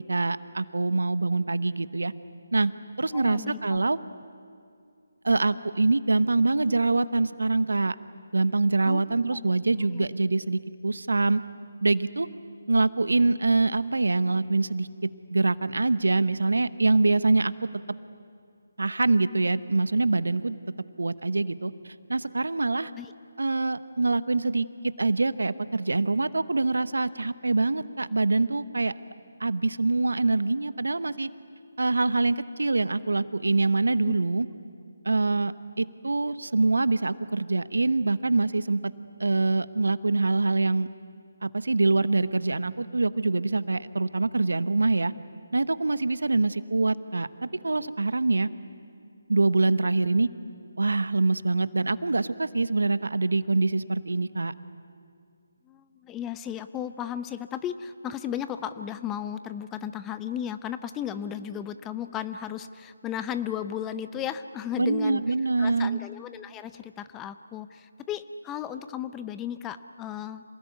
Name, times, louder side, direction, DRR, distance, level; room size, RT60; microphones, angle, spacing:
voice 1, 0.1-2.1 2.5-4.0 5.2-8.0 8.3-11.4 11.8-12.3 12.7-14.9 15.3-17.5 18.8-20.6 21.0-21.7 22.1-22.9 23.4-28.9 29.4-31.3 31.8-34.5 35.0-38.9 39.2-40.9 41.4-45.1 45.5-48.5 49.3-50.3 50.8-54.5 64.8-66.0, right 3 dB, 80° right, 15 dB, 1.0 m, -24 dB
voice 2, 3.1-3.8 8.8-9.0 9.9-10.1 22.8-23.1 34.0-34.2 55.7-65.2 65.6-70.4, left 9 dB, 10° left, 12 dB, 0.6 m, -35 dB
26.5 x 19.0 x 9.5 m, 2.4 s
figure-of-eight pair, 155°, 0 cm